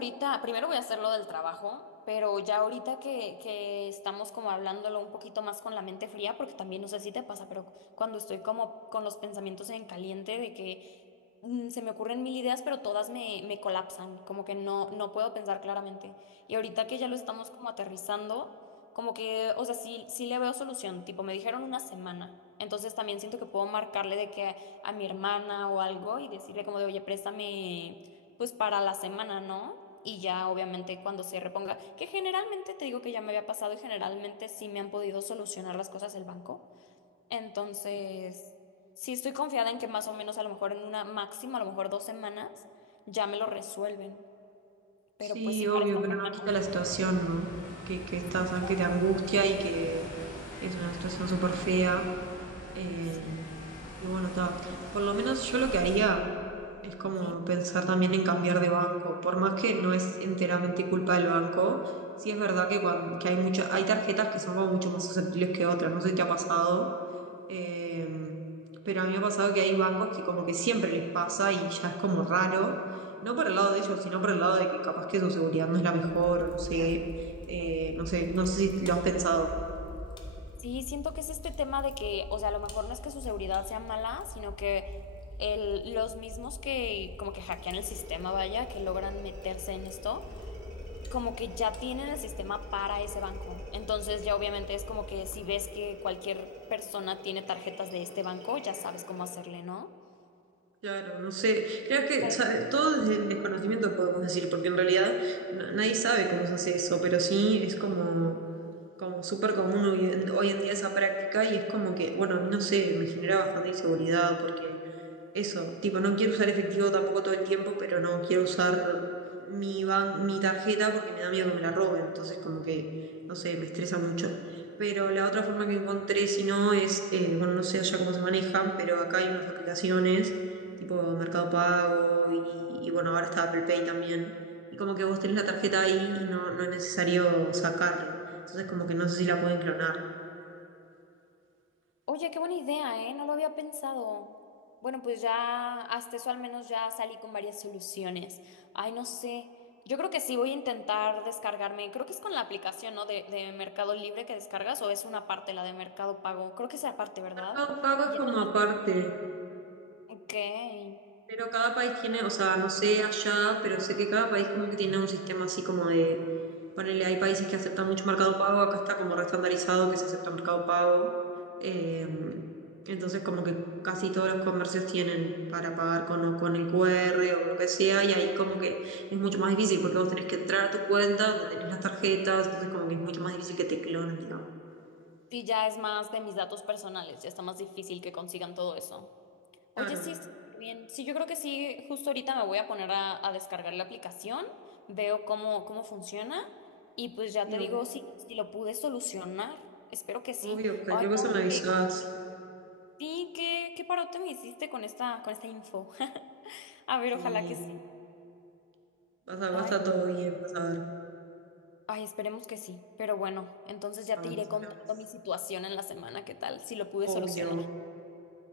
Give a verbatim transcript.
Ahorita, primero voy a hacer lo del trabajo, pero ya ahorita que, que estamos como hablándolo un poquito más con la mente fría, porque también no sé si te pasa, pero cuando estoy como con los pensamientos en caliente de que mm, se me ocurren mil ideas, pero todas me, me colapsan, como que no, no puedo pensar claramente. Y ahorita que ya lo estamos como aterrizando, como que, o sea, sí, sí le veo solución, tipo, me dijeron una semana, entonces también siento que puedo marcarle de que a mi hermana o algo y decirle como de, oye, préstame, pues para la semana, ¿no? Y ya obviamente cuando se reponga, que generalmente te digo que ya me había pasado y generalmente sí me han podido solucionar las cosas el banco. Entonces, sí estoy confiada en que más o menos a lo mejor en una máxima, a lo mejor dos semanas, ya me lo resuelven. Pero pues sí, Sí, para obvio, esta pero no semana. quita la situación, ¿no? Que, que estás, que te angustia y que es una situación súper fea. Eh, y bueno, está. Por lo menos yo lo que haría es como pensar también en cambiar de banco. Por más que no es enteramente culpa del banco, sí es verdad que, cuan- que hay mucho, hay tarjetas que son como mucho más susceptibles que otras. No sé si te ha pasado. Eh, pero a mí me ha pasado que hay bancos que como que siempre les pasa y ya es como raro. No por el lado de ellos, sino por el lado de que capaz que su seguridad no es la mejor, no sé, eh, no sé, no sé si lo has pensado. Sí, siento que es este tema de que, o sea, a lo mejor no es que su seguridad sea mala, sino que el- los mismos que como que hackean el sistema, vaya, que logran meterse en esto, como que ya tienen el sistema para ese banco. Entonces ya obviamente es como que si ves que cualquier persona tiene tarjetas de este banco, ya sabes cómo hacerle, ¿no? Claro, no sé, creo que o sea, todo desde el desconocimiento podemos decir, porque en realidad na- nadie sabe cómo se hace eso, pero sí es como, como súper común hoy en, hoy en día esa práctica y es como que, bueno, a mí no sé, me genera bastante inseguridad porque eso, tipo, no quiero usar efectivo tampoco todo el tiempo, pero no quiero usar mi, ban- mi tarjeta porque me da miedo que me la roben, entonces como que, no sé, me estresa mucho. Pero la otra forma que encontré, si no, es, eh, bueno, no sé allá cómo se manejan, pero acá hay unas aplicaciones tipo Mercado Pago y, y bueno, ahora está Apple Pay también. Y como que vos tenés la tarjeta ahí y no, no es necesario sacarla. Entonces como que no sé si la pueden clonar. Oye, qué buena idea, ¿eh? No lo había pensado. Bueno, pues ya hasta eso al menos ya salí con varias soluciones. Ay, no sé. Yo creo que sí voy a intentar descargarme. Creo que es con la aplicación, ¿no? De, de Mercado Libre que descargas o es una parte, la de Mercado Pago. Creo que es la parte, ¿verdad? Mercado Pago Y es ya como nomás. aparte. Ok. Pero cada país tiene, o sea, no sé allá, pero sé que cada país como que tiene un sistema así como de, ponele, hay países que aceptan mucho Mercado Pago, acá está como restandarizado que se acepta Mercado Pago. eh, entonces como que casi todos los comercios tienen para pagar con, con el Q R o lo que sea, y ahí como que es mucho más difícil porque vos tenés que entrar a tu cuenta donde tenés las tarjetas, entonces como que es mucho más difícil que te clonen, digamos. Sí, ya es más de mis datos personales. Ya está más difícil que consigan todo eso. Oye, Claro. sí, está súper bien. Sí, yo creo que sí, justo ahorita me voy a poner a, a descargar la aplicación, veo cómo, cómo funciona y pues ya Y te digo si, si lo pude solucionar. Espero que sí. obvio, Ay, cualquier cosa me no, qué, avisás. sí, qué, qué parote me hiciste con esta, con esta info. A ver, ojalá que sí. Sí, vas a, va a Ay, estar todo bien, vas a ver. ay, esperemos que sí. Pero bueno, entonces ya te iré Vamos, contando mi hablamos. situación en la semana, qué tal, si lo pude Obvio. solucionar.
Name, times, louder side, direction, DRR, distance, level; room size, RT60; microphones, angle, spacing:
voice 1, 0.0-7.7 8.0-10.9 11.4-16.1 16.5-18.5 18.9-22.3 22.6-28.0 28.4-29.8 30.0-36.6 37.3-38.4 39.0-42.5 43.1-44.2 45.2-45.9 46.4-46.5 53.2-53.4 57.2-57.4 80.6-84.9 85.4-90.2 91.1-99.9 102.2-102.4 142.1-144.3 144.8-149.5 149.9-157.6 158.1-158.5 160.1-161.0 162.1-162.2 185.3-189.1 189.8-190.2 190.5-194.5 194.9-196.5 197.0-198.0 198.3-199.6 199.9-200.6 200.9-201.6 203.0-207.6 209.5-209.9 211.9-217.6, left 8 dB, 85° left, 16 dB, 0.3 m, -34 dB
voice 2, 45.3-47.5 47.9-50.1 50.6-52.0 52.7-53.4 54.0-56.3 56.8-61.8 62.2-66.9 67.5-68.3 68.9-72.7 73.2-77.0 77.5-79.5 100.8-108.4 109.0-114.8 115.3-119.1 119.4-122.8 123.3-130.3 130.8-134.3 134.7-138.2 138.5-140.0 157.5-159.1 161.3-166.2 166.8-171.1 171.6-172.4 172.9-184.4 189.8-190.0 197.5-197.7 200.4-202.0 207.2-207.6 209.3-210.8 214.2-214.3 217.0-217.6, right 4 dB, 75° right, 7 dB, 0.5 m, -28 dB
sound 1, 46.5-56.0, left 1 dB, 45° left, 1.5 m, -43 dB
Fire, 76.1-95.4, equal, 25° left, 0.8 m, -43 dB
sound 2, 87.6-99.4, equal, 40° right, 2.0 m, -48 dB
12.5 x 7.1 x 3.5 m, 2.7 s
head